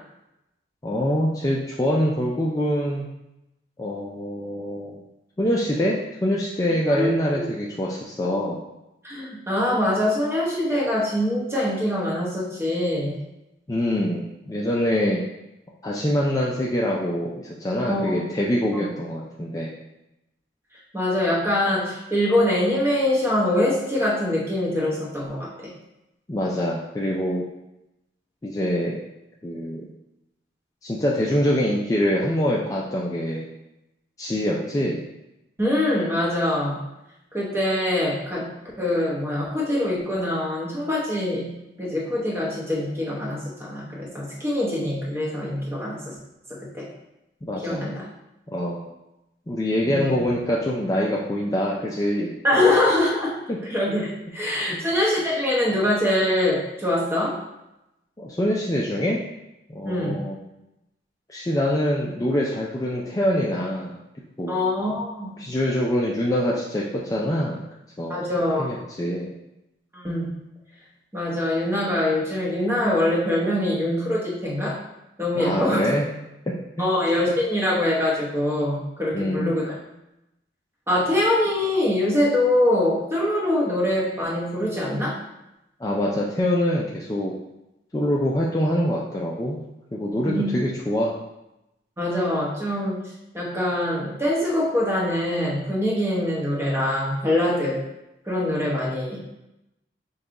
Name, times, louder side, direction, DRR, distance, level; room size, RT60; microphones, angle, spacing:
voice 1, 0.8-3.1 3.8-5.0 5.4-8.6 13.7-15.2 15.8-19.7 26.3-27.4 28.4-29.0 29.4-29.9 30.8-33.4 34.2-35.1 47.4-47.9 48.5-48.9 49.5-52.3 53.5-53.6 54.7-54.8 58.2-59.2 59.7-60.4 61.3-64.0 64.4-64.6 65.4-67.6 68.0-68.2 68.6-69.4 75.3-76.1 76.5-76.8 79.1-79.8 85.8-87.3 87.9-89.6 89.9-91.2, equal, 20° left, -4 dB, 0.3 m, -24 dB
voice 2, 6.9-7.5 9.0-13.2 17.9-18.2 18.7-18.9 20.9-25.7 35.6-36.8 37.3-38.5 38.8-41.5 41.8-46.2 46.5-46.9 47.6-48.1 49.8-50.3 52.4-53.3 53.6-57.4 59.8-60.2 64.5-65.5 68.1-68.8 69.9-70.3 71.1-74.8 75.2-75.9 76.8-79.8 80.9-85.2 90.2-90.6 92.0-93.0 93.3-97.8 98.3-99.2, left 1 dB, 15° right, -4 dB, 0.9 m, -24 dB
5.4 x 2.3 x 3.7 m, 0.90 s
head